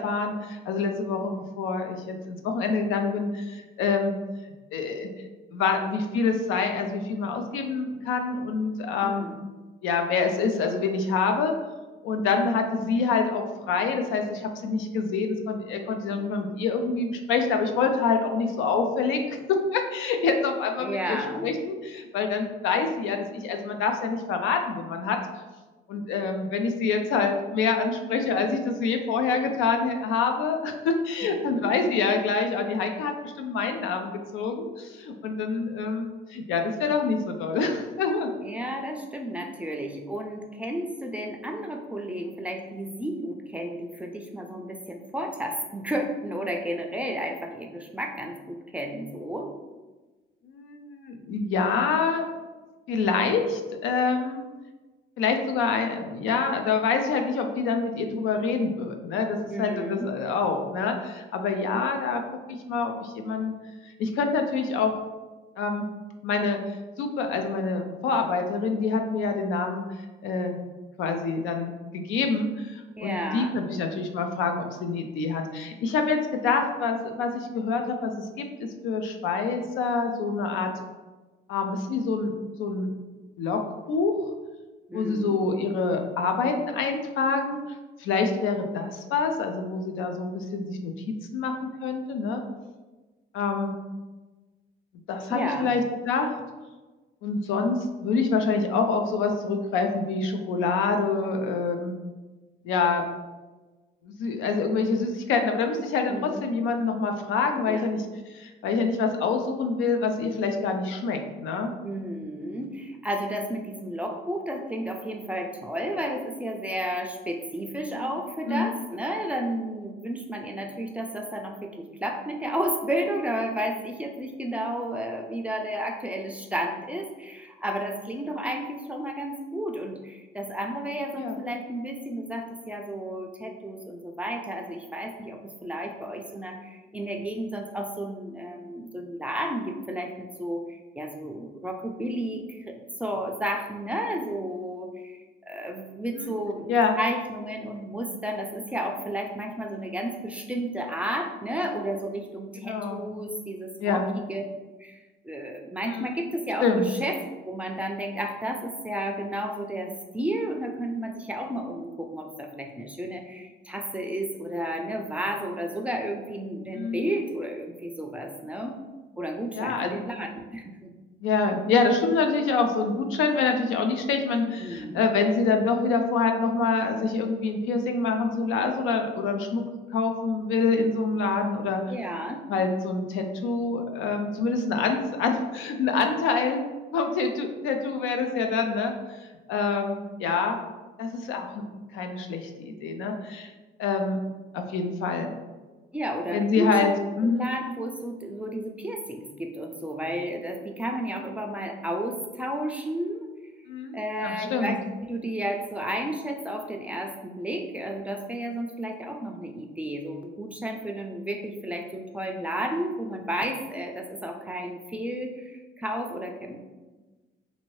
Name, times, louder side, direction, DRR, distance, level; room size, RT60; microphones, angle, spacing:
voice 1, 0.0-4.1 4.7-5.1 5.5-9.3 9.8-11.5 12.0-25.2 25.9-38.3 50.5-52.3 52.9-54.5 55.2-63.5 64.0-64.9 65.6-65.9 66.2-69.8 70.2-70.6 71.0-80.7 81.5-82.3 82.6-82.9 83.4-83.6 83.9-84.2 84.9-87.6 88.0-92.4 93.3-93.8 95.1-96.3 97.2-101.9 102.6-103.0 104.0-111.7 117.9-118.2 118.5-118.7 131.1-131.4 146.1-146.3 146.7-146.9 152.6-153.0 153.8-154.0 155.9-156.2 156.6-156.9 166.7-167.0 169.5-169.9 171.2-179.6 179.9-181.8 182.5-186.6 186.9-190.6 191.0-191.6 191.9-193.5 193.8-194.2 194.5-195.3 196.3-197.5 203.7-204.8, left 4 dB, 90° left, 5 dB, 0.4 m, -26 dB
voice 2, 9.0-9.5 20.8-21.5 31.2-31.9 38.4-49.5 59.5-60.1 73.0-73.6 84.9-85.4 95.3-95.7 106.1-106.4 107.7-107.9 111.8-140.1 140.4-154.4 154.8-168.8 169.2-170.9 174.6-175.0 181.9-182.4 195.9-196.8 197.2-203.3 203.9-216.6, equal, 5° right, 2 dB, 0.4 m, -32 dB
2.6 x 2.6 x 3.1 m, 1.2 s
cardioid pair, 90°, 20 cm